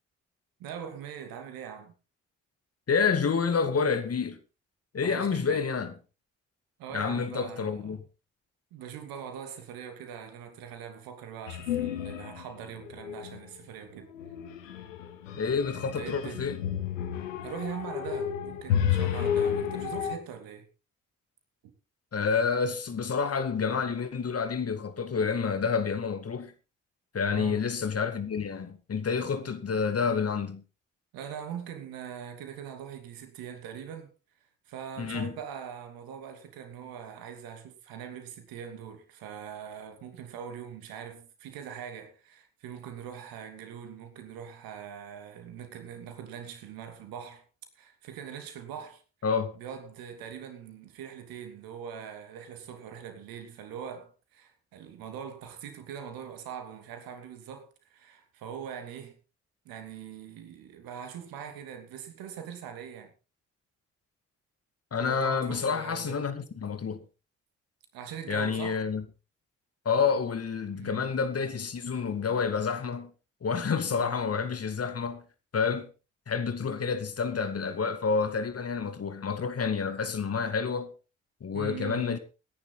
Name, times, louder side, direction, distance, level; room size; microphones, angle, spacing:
voice 1, 0.6-1.9 5.0-5.6 6.8-8.0 8.7-14.1 15.8-16.4 17.4-20.7 27.3-27.6 31.1-34.1 34.7-47.4 47.7-49.0 49.5-59.2 59.6-63.1 65.0-66.2 67.9-68.8 70.7-71.0 73.9-74.1 81.5-82.2, right 8 dB, 70° right, 2.9 m, -42 dB
voice 2, 2.9-4.4 4.9-5.9 6.9-8.0 15.4-16.6 22.1-26.5 27.1-30.6 35.0-35.3 49.2-49.6 64.9-67.0 68.3-69.0 69.9-73.1 73.4-75.2 75.5-75.9 76.3-80.9 81.4-82.2, left 5 dB, 40° left, 2.1 m, -29 dB
kittens from hell, 11.5-12.5 12.8-13.4 14.1-20.1, left 9 dB, 80° left, 1.5 m, -31 dB
18.5 x 10.5 x 4.1 m
figure-of-eight pair, 40°, 37 cm